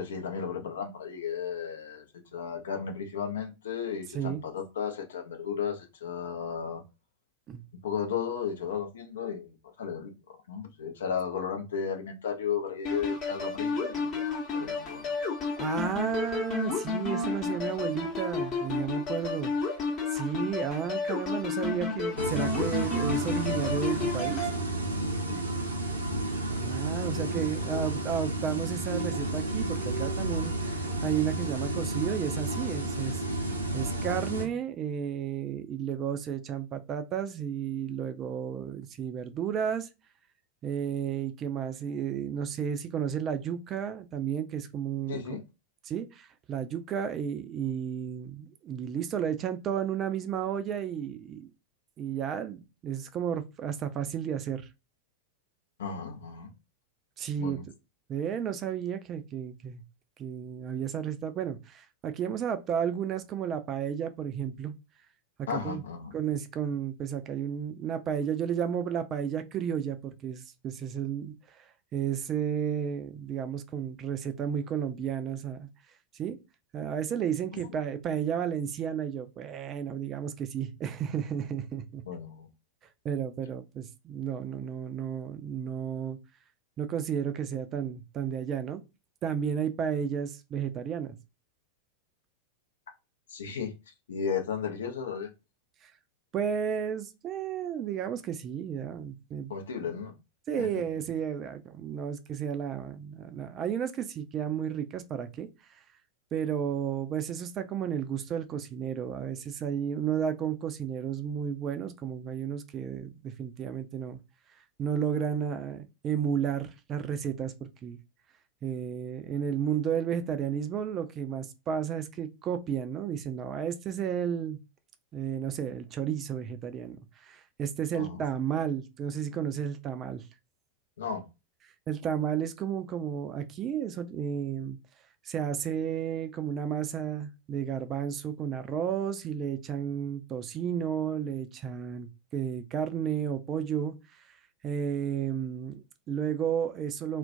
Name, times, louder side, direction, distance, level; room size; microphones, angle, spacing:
voice 1, 0.0-2.0 2.3-6.8 7.8-10.2 10.5-14.3 14.5-15.1 25.3-25.4 27.2-27.9 45.1-45.4 55.8-56.5 57.4-57.7 65.5-66.2 77.5-77.6 82.1-82.5 93.3-93.7 94.1-95.3 99.5-100.1 100.6-100.7 127.9-128.2 131.0-131.2, left 7 dB, 65° left, 0.6 m, -34 dB
sound 1, 12.8-24.6, left 4 dB, 35° left, 0.9 m, -31 dB
voice 2, 15.6-19.7 20.1-24.5 26.5-33.2 33.7-39.9 40.6-45.4 45.8-51.5 52.0-54.6 57.2-57.6 58.1-59.8 60.2-64.7 65.4-65.8 66.1-71.6 71.9-75.7 76.2-76.4 76.7-82.0 83.0-86.2 86.8-88.8 89.2-91.2 95.8-95.9 96.3-99.5 100.5-105.5 106.3-114.2 114.8-117.5 117.8-118.0 118.6-124.6 125.1-130.2 131.9-134.8 135.3-143.9 144.6-147.2, right 8 dB, 30° right, 0.3 m, -32 dB
sound 2, 22.2-34.5, right 1 dB, 80° right, 0.6 m, -32 dB
2.3 x 2.1 x 2.5 m
figure-of-eight pair, 90°, 0 cm